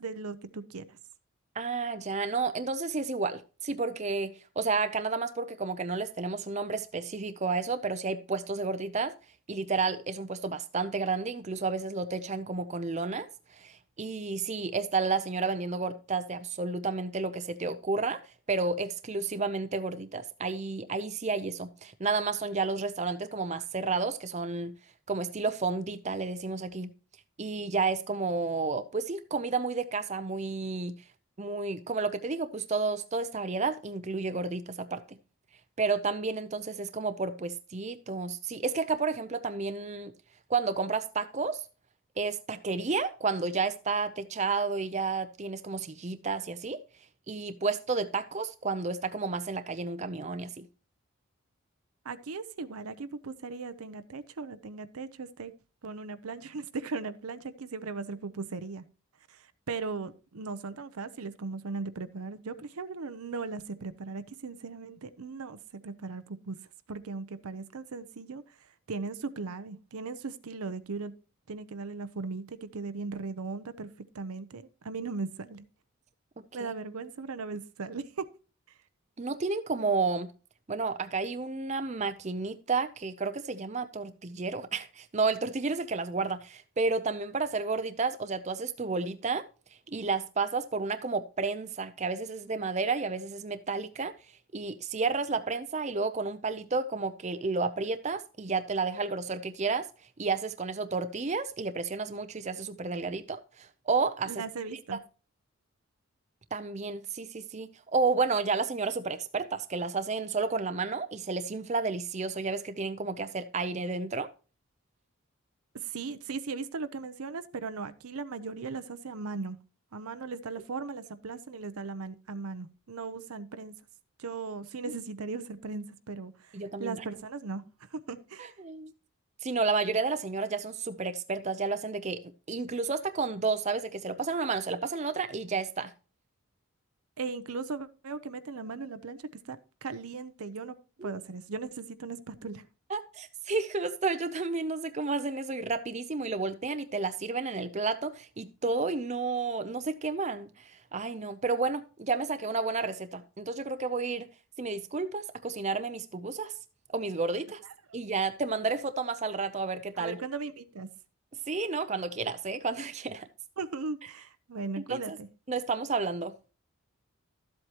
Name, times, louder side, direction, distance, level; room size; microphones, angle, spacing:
voice 1, 0.0-1.0 52.0-55.5 55.8-58.8 59.3-66.6 66.9-68.4 68.9-71.1 71.5-75.6 76.5-78.2 104.2-105.0 115.7-119.6 119.9-123.7 124.2-128.5 137.2-139.2 139.4-140.8 141.0-142.6 160.0-160.9 163.6-165.3, right 4 dB, 85° right, 0.7 m, -38 dB
voice 2, 1.6-9.1 9.5-13.3 13.5-18.2 18.5-24.7 25.1-26.9 27.4-31.0 31.4-35.2 35.8-40.1 40.5-41.6 42.2-46.8 47.3-50.7 76.6-76.7 79.2-80.3 80.7-89.4 89.9-94.1 94.5-99.9 100.2-104.3 104.9-105.0 106.5-114.3 126.5-127.0 128.4-128.9 129.4-132.2 132.5-135.9 141.0-141.2 142.9-154.3 154.6-156.5 156.9-157.6 157.9-160.2 161.5-163.3 164.8-165.2 165.5-166.3, right 4 dB, 30° right, 0.5 m, -31 dB
13.0 x 7.8 x 2.9 m
head